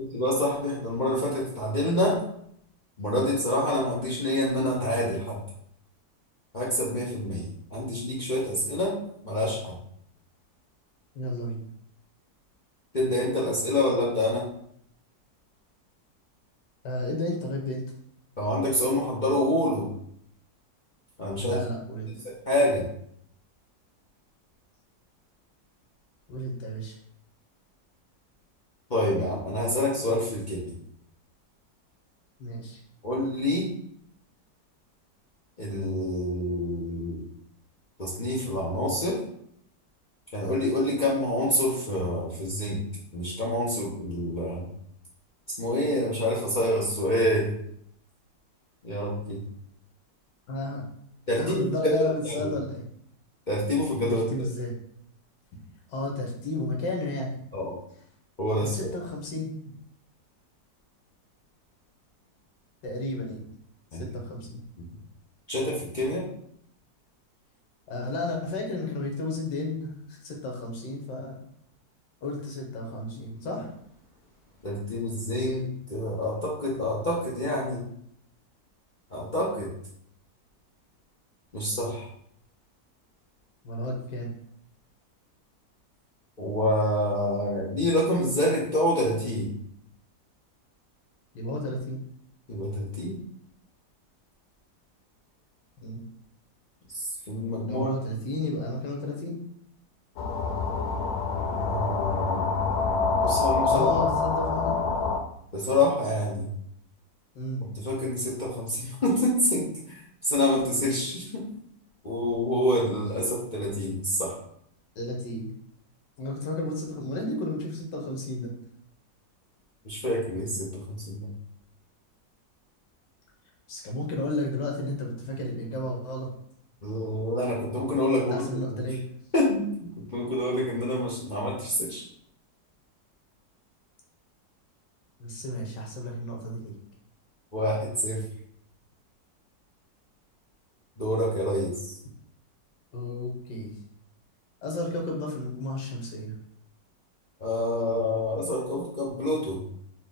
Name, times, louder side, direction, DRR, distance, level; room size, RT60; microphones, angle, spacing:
voice 1, 0.0-2.2 3.0-5.4 6.5-8.9 9.2-9.7 12.9-14.5 18.4-19.9 21.2-21.6 22.5-22.8 28.9-30.7 33.0-33.7 35.6-37.2 38.0-39.2 40.3-42.8 43.1-44.6 45.6-47.5 48.8-49.4 51.3-52.5 53.5-54.2 57.5-57.7 58.4-58.9 63.9-64.0 65.5-66.2 74.6-77.8 79.1-79.7 81.5-82.1 86.4-89.5 92.5-93.2 96.9-97.9 101.5-102.6 103.2-104.0 105.5-106.5 107.6-111.5 112.0-114.4 119.8-121.3 126.8-128.8 129.3-129.6 130.1-132.0 137.5-138.2 141.0-141.9 147.4-149.6, left 1 dB, 40° left, -6 dB, 0.7 m, -27 dB
voice 2, 11.1-11.6 16.8-17.8 21.4-22.1 26.3-26.9 32.4-32.8 50.5-50.8 51.4-52.8 54.1-54.7 55.9-57.4 58.6-59.5 62.8-63.4 63.9-64.6 67.9-71.4 72.2-73.7 83.6-84.3 91.3-92.0 95.8-96.0 97.6-99.4 103.7-104.8 107.3-107.6 114.9-115.5 116.2-118.5 123.7-126.3 128.3-129.0 135.2-136.7 142.9-143.7 144.6-146.3, left 1 dB, 70° left, 0 dB, 1.6 m, -32 dB
sound 1, 100.2-105.2, left 4 dB, 90° left, 1.4 m, -26 dB
4.5 x 2.9 x 3.5 m, 0.68 s
omnidirectional pair, 2.0 m